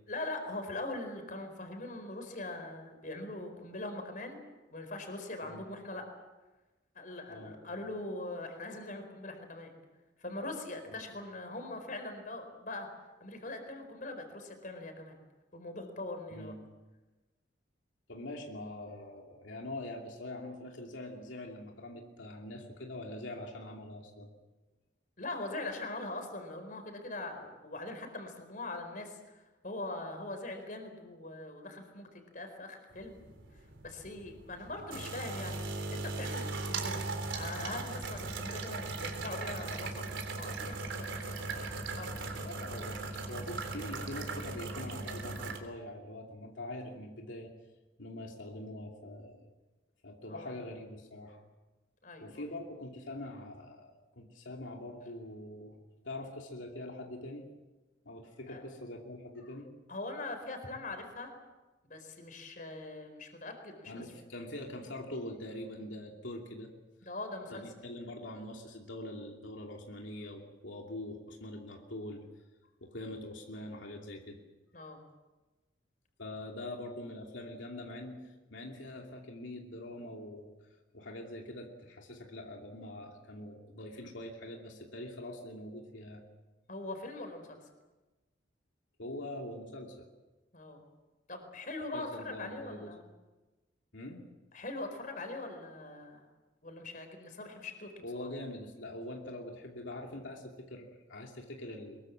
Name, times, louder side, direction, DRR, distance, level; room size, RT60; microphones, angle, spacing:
voice 1, 0.1-4.4 4.7-6.0 6.9-9.8 10.2-12.9 13.2-15.2 15.5-16.5 25.2-33.2 33.8-35.6 35.9-37.1 37.3-42.4 50.3-50.5 52.0-52.5 58.5-58.6 59.9-61.3 61.9-64.1 67.0-67.6 74.7-75.0 86.7-87.6 90.5-90.8 91.3-93.1 94.5-96.2 96.6-98.3, left 2 dB, 45° left, 6 dB, 4.4 m, -42 dB
voice 2, 18.1-24.3 42.4-47.5 48.0-49.5 50.0-51.4 52.2-55.8 56.0-57.5 58.0-59.7 63.9-66.7 67.0-67.1 67.5-72.2 72.8-74.4 74.8-74.9 76.2-80.5 80.9-86.2 89.0-90.1 91.9-92.9 93.9-94.3 98.0-102.0, left 1 dB, 85° left, 1 dB, 2.8 m, -44 dB
sound 1, 32.9-45.6, right 3 dB, 80° right, 3.7 m, -38 dB
23.5 x 22.0 x 7.5 m, 1.1 s
head